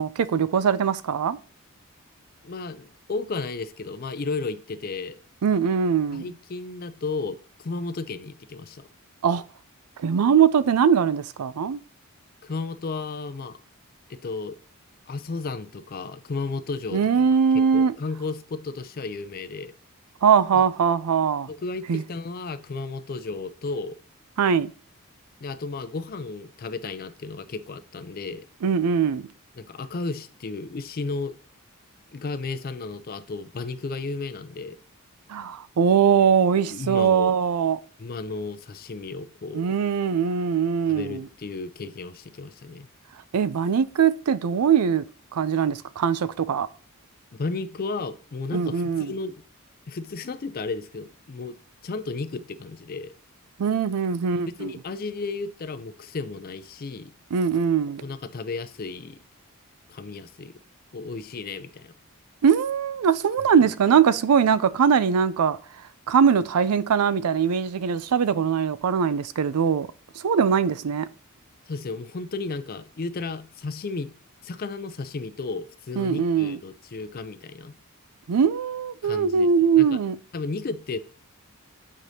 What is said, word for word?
結構旅行されてますか？まあ多くはないですけど、まあいろいろ行ってて、うんうん。最近だと熊本県に行ってきました。あ、熊本って何があるんですか？熊本はまあえっと阿蘇山とか熊本城うーとか結構ん。観光スポットとしては有名で、はあはあはあはあ。僕が行ってきたのは熊本城と、はい。であとまあご飯食べたいなっていうのが結構あったんで、うんうん。なんか赤牛っていう牛のが名産なのと、あと馬肉が有名なんで、おー、美味し馬をそ馬の刺身をこう。うんうう食べるっんうん。ていう経験をしてきましたね。え、馬肉ってどういう感じなんですか？感触とか。馬肉はもうなうんか普通ん。の普通のって言ったらあれですけど、もうちゃんと肉って感じで、うんうんうん別に味で言ったらもう癖もないし、うんうんなんか食べやすい、噛みやすい、お美味しいねみたいなうん。あ、そう感じ。なんですか。なんかすごいなんかかなりなんか噛むの大変かなみたいなイメージ的に私食べたことないのでわからないんですけれど、そうでもないんですね。そうですよ、もう本当になんか言うたら刺身、魚の刺身と普通うんの肉うん。の中間みたいなうんうん感じですね。なんかうんうん。多分肉って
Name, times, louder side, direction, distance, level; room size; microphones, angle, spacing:
voice 1, 0.0-1.4 5.4-6.3 9.2-9.4 10.0-11.8 16.9-17.9 20.2-21.5 21.9-22.0 24.4-24.7 28.6-29.3 35.3-37.8 39.5-41.2 43.3-45.1 45.3-46.7 48.5-49.1 53.6-54.7 57.3-58.0 62.4-65.6 66.1-69.9 70.2-71.1 76.0-76.6 78.3-80.2, right 7 dB, 85° right, 0.4 m, -21 dB
voice 2, 2.4-5.2 6.1-7.4 7.6-8.9 12.4-13.6 14.1-14.6 15.1-17.0 17.7-19.7 20.5-20.6 21.5-23.9 25.4-28.4 29.6-31.3 32.1-34.8 36.7-37.3 38.0-39.7 40.9-42.9 47.3-49.4 49.9-51.6 51.8-53.1 54.5-57.1 58.0-59.2 59.9-60.5 60.9-61.9 71.7-74.1 74.4-77.7 79.0-79.5 79.8-80.0 80.3-81.0, left 3 dB, 40° left, 0.4 m, -33 dB
7.5 x 4.9 x 2.7 m
head